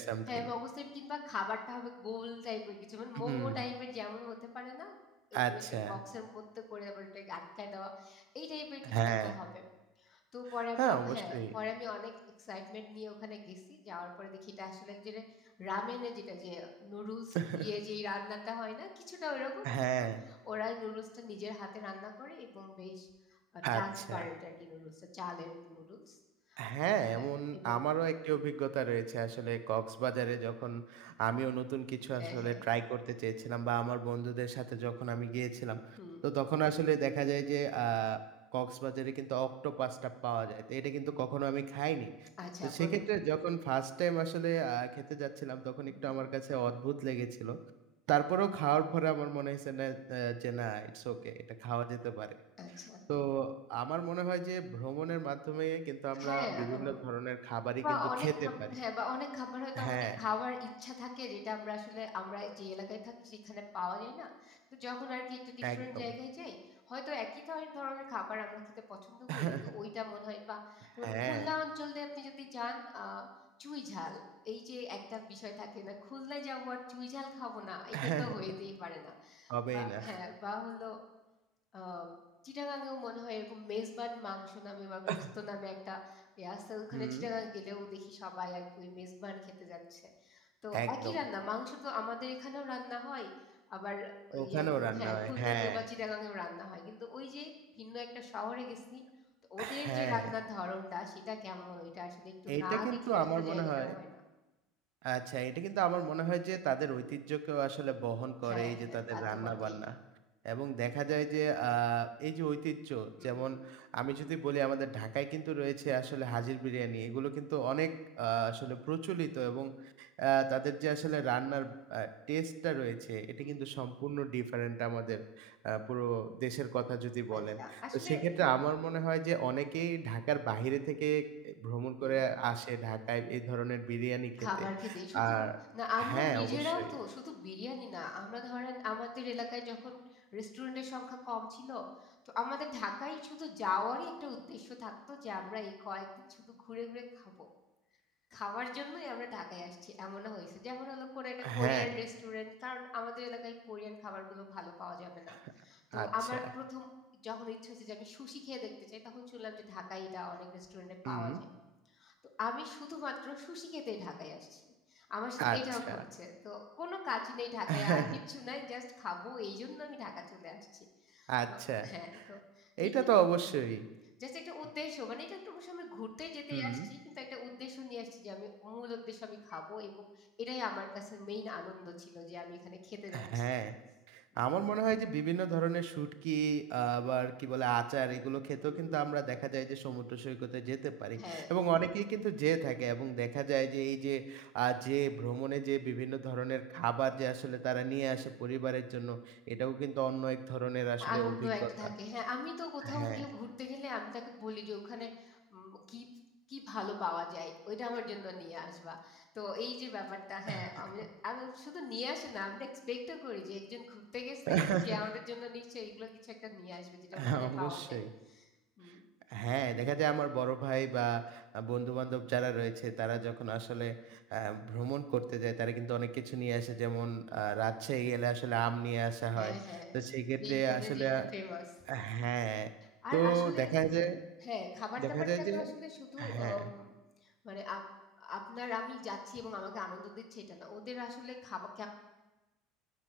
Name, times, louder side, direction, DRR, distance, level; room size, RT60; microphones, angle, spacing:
voice 1, 0.3-5.0 5.3-9.6 10.0-12.1 12.5-19.7 20.0-20.1 20.5-23.1 23.5-26.2 26.5-26.6 27.1-27.3 27.5-27.8 28.3-28.4 32.2-32.6 36.0-36.2 42.4-42.9 45.9-46.2 52.6-53.0 56.1-57.0 57.8-66.6 66.9-68.6 68.9-73.3 73.6-81.0 81.7-82.1 82.4-99.0 99.5-104.1 108.4-109.8 113.2-113.7 123.4-123.6 127.3-128.2 132.0-132.2 134.4-135.5 135.7-146.1 146.5-147.5 148.3-156.9 157.2-161.4 162.0-162.1 162.4-164.6 164.9-170.6 171.1-173.1 174.2-183.4 188.6-188.9 191.2-191.5 201.0-206.1 206.5-218.0 218.4-218.5 218.8-219.1 229.4-230.0 230.4-231.1 231.3-231.6 233.0-233.7 234.4-236.9 237.4-237.9 238.2-241.9, left 5 dB, 30° left, 3 dB, 0.7 m, -42 dB
voice 2, 3.1-3.6 5.3-6.0 8.8-9.4 10.8-11.5 17.3-17.7 19.6-20.2 23.6-23.8 24.1-24.2 26.6-38.2 38.5-42.3 42.6-47.6 48.1-52.4 52.7-52.8 53.1-58.7 59.8-60.2 65.6-66.1 69.3-69.7 71.0-71.5 77.9-78.3 79.5-80.2 85.1-85.3 86.9-87.3 90.7-91.1 94.3-95.8 99.6-100.3 102.5-103.9 105.0-110.0 110.4-134.3 135.1-135.6 136.0-136.9 151.4-151.9 155.3-155.5 155.9-156.1 161.0-161.4 165.4-165.6 165.9-166.0 167.7-168.2 171.3-172.2 172.8-173.9 176.5-176.9 183.1-183.8 184.1-201.3 201.6-201.7 202.8-203.3 210.5-210.7 214.5-215.0 217.1-218.1 219.3-231.3 231.9-232.7 233.1-234.2 235.0-235.7 236.2-236.6, right 10 dB, 75° right, 14 dB, 0.4 m, -34 dB
5.2 x 4.6 x 5.7 m, 1.0 s
supercardioid pair, 115°, 0 cm